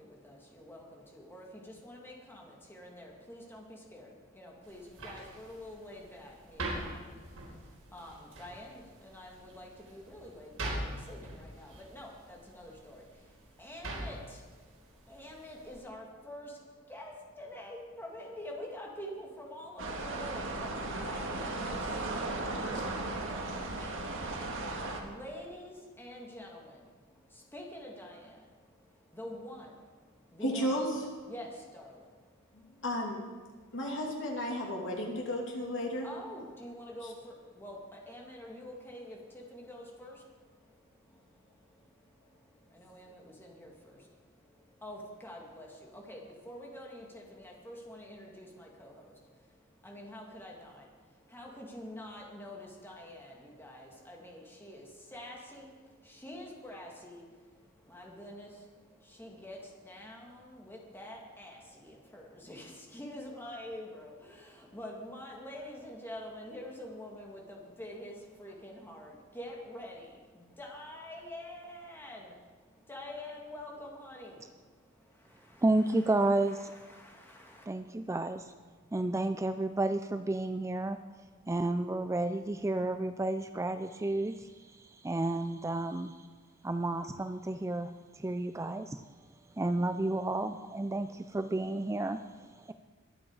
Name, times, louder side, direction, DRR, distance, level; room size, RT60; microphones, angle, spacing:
voice 1, 0.0-32.8 33.4-33.8 36.0-77.7, left 1 dB, 10° left, -1 dB, 2.3 m, -47 dB
sound 1, 4.6-15.8, right 1 dB, 80° right, 4.6 m, -44 dB
sound 2, 19.8-25.0, right 2 dB, 60° right, 1.9 m, -36 dB
voice 2, 30.4-30.9 32.8-33.2 33.7-36.1, equal, 60° left, -1 dB, 2.9 m, -33 dB
voice 3, 75.6-76.8 77.7-78.5 78.9-81.0 81.5-86.3 86.6-89.0 89.6-92.2 92.6-92.7, right 2 dB, 15° right, 9 dB, 0.3 m, -31 dB
22.0 x 8.6 x 4.9 m, 1.4 s
head